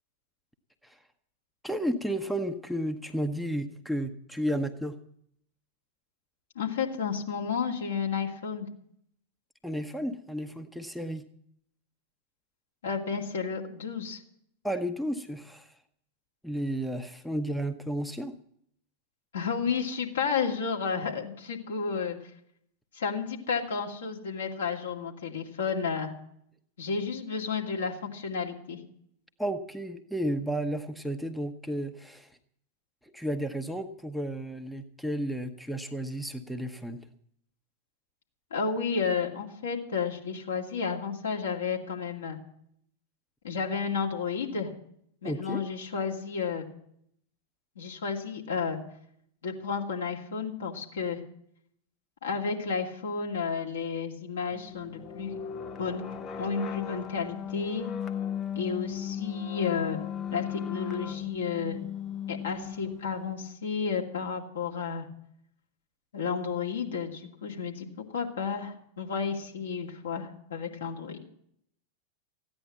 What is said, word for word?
Quel est le téléphone que tu m'as dit que tu as maintenant? En fait, en ce moment, j'ai un iPhone. Un iPhone? Un iPhone quelle série? Euh, ben, c'est le douze. Ah, le douze. Il est, euh, on dirait un peu ancien. Ah oui, je suis pas à jour. Euh, du coup, euh, ça me dit pas grand-chose de mettre à jour mon téléphone. Euh, j'ai juste besoin de la fonctionnalité. Ah, ok. Et bah, la fonctionnalité, donc, euh, tu as des raisons pour euh, lesquelles euh, tu as choisi ce téléphone. Ah oui, euh, en fait, euh, je l'ai choisi. Avant ça, j'avais quand même, euh, j'avais un Android. Ok. Maintenant, j'ai choisi, euh, j'ai choisi euh, de prendre un iPhone parce que avec l'iPhone, euh, les images sont de plus bonne, ont une plus bonne qualité et aussi euh, la technologie euh, est assez avancée euh, par rapport à l'Android. Du coup, je me dis pourquoi pas, on va essayer une fois avec l'Android.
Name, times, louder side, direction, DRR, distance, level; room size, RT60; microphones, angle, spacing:
voice 1, 1.6-4.9 9.6-11.2 14.6-15.7 16.4-18.4 29.4-32.3 33.0-37.0 45.2-45.6, right 1 dB, ahead, 7 dB, 0.9 m, -32 dB
voice 2, 6.6-8.7 12.8-14.2 19.3-22.2 22.9-26.1 26.8-28.8 38.5-42.4 43.4-44.7 45.2-46.7 47.8-48.8 49.4-51.2 52.2-55.3 55.8-56.0 56.4-57.9 58.6-60.0 60.3-61.8 62.3-65.1 66.1-67.9 68.1-71.2, left 5 dB, 65° left, 0 dB, 2.4 m, -32 dB
sound 1, 54.5-63.3, left 8 dB, 30° left, 0.8 m, -36 dB
15.0 x 9.6 x 7.6 m, 0.70 s
figure-of-eight pair, 90°, 0 cm